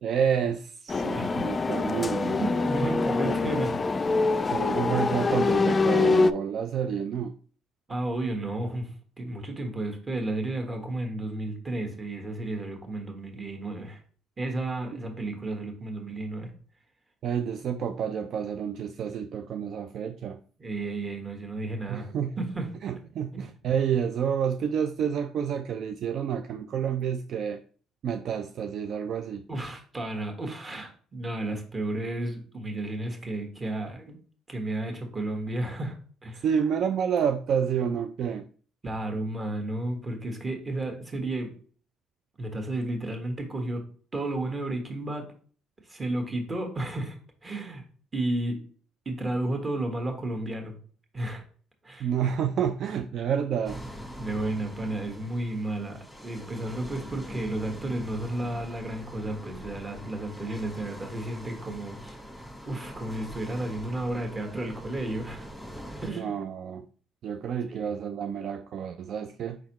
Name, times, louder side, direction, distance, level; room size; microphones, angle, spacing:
voice 1, 0.0-2.4 3.2-3.4 4.5-7.4 17.2-20.4 21.9-22.3 22.8-27.6 28.0-29.5 36.4-38.5 52.0-53.8 66.0-66.9 67.2-69.6, right 8 dB, 60° right, 0.3 m, -29 dB
sound 1, 0.9-6.3, left 3 dB, 30° left, 0.3 m, -24 dB
voice 2, 2.4-3.8 5.4-6.1 7.9-14.0 14.4-16.5 20.6-22.6 23.3-23.4 29.5-34.1 34.5-35.9 36.2-36.4 38.8-41.5 42.4-43.8 44.1-45.2 45.9-47.1 47.4-47.8 48.1-48.6 49.0-50.7 51.1-51.4 51.8-52.1 54.2-56.0 56.2-62.2 62.6-65.5 65.9-66.3 67.7-67.9, right 2 dB, 30° right, 1.5 m, -32 dB
sound 2, 53.7-66.1, equal, ahead, 1.4 m, -43 dB
4.5 x 3.9 x 3.0 m
hypercardioid pair, 65°, 0 cm